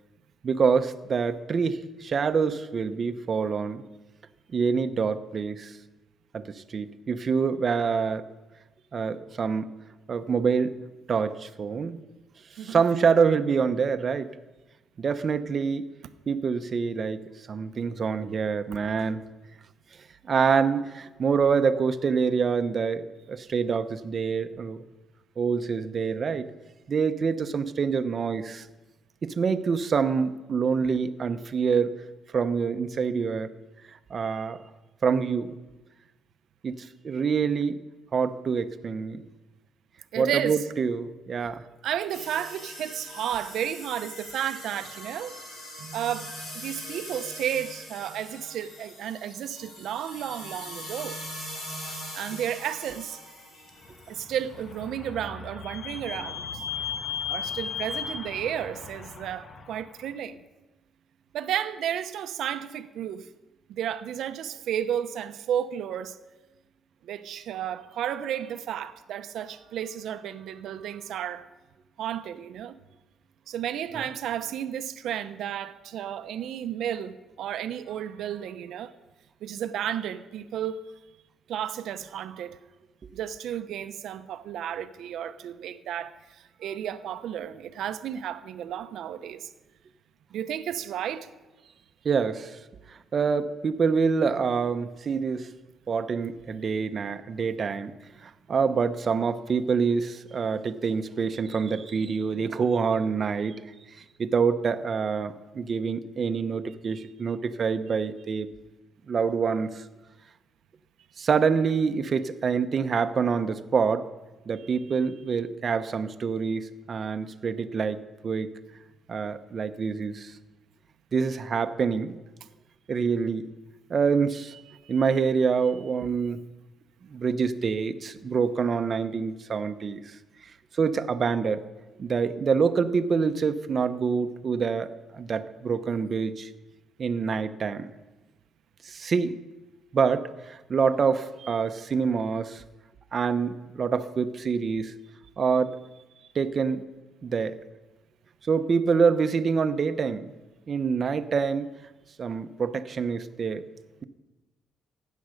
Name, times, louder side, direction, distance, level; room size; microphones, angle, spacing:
voice 1, 0.4-3.8 4.5-5.7 6.3-8.2 8.9-9.7 10.1-10.7 11.1-12.0 12.6-14.3 15.0-15.9 16.3-19.2 20.3-24.8 25.4-26.5 26.9-28.6 29.2-32.0 32.3-33.5 34.1-34.6 35.0-35.6 36.6-37.8 38.1-39.2 40.2-41.6 73.9-74.1 92.0-92.6 92.9-95.5 95.9-97.9 98.2-103.6 104.2-108.5 109.1-109.8 111.2-114.1 114.5-118.5 119.1-120.3 121.1-122.2 122.9-123.4 123.9-124.5 124.9-126.4 127.1-130.0 130.7-131.6 132.0-136.5 137.0-137.9 138.8-139.4 139.9-142.6 143.1-144.9 145.4-145.8 146.3-146.8 147.2-147.6 148.4-150.3 150.7-151.7 152.2-153.6, right 5 dB, 45° right, 0.9 m, -26 dB
voice 2, 40.1-40.6 41.4-41.5 41.8-45.4 45.9-51.2 51.9-53.2 54.1-56.6 57.3-60.4 61.3-63.3 63.7-66.2 67.0-71.5 72.0-72.8 73.5-78.9 79.4-80.8 81.5-82.6 83.1-89.5 90.3-91.4 106.9-107.1 114.6-114.7 124.8-125.0 141.4-141.5 146.2-146.3, right 10 dB, 75° right, 0.9 m, -33 dB
sound 1, 42.1-54.4, equal, 85° left, 6.5 m, -41 dB
Vehicle / Squeak, 54.2-59.8, left 7 dB, 50° left, 1.2 m, -36 dB
16.0 x 9.5 x 6.5 m
cardioid pair, 90°, 0 cm